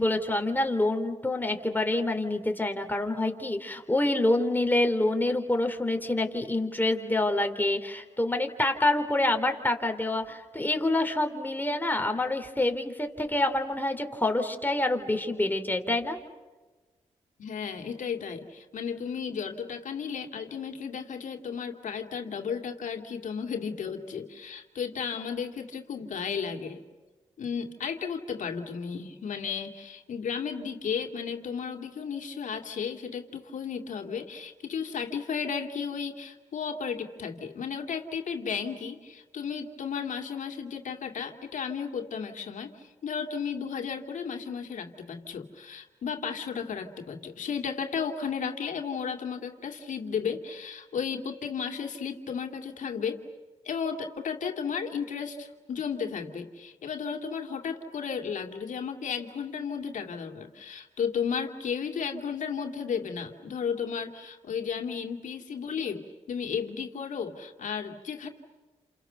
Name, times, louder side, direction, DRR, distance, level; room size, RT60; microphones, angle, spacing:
voice 1, 0.0-16.2, left 2 dB, 15° left, 5 dB, 3.6 m, -27 dB
voice 2, 17.4-26.8 27.4-53.2 53.6-68.3, left 6 dB, 75° left, 4 dB, 2.5 m, -34 dB
29.5 x 28.0 x 6.8 m, 1.2 s
cardioid pair, 55°, 13 cm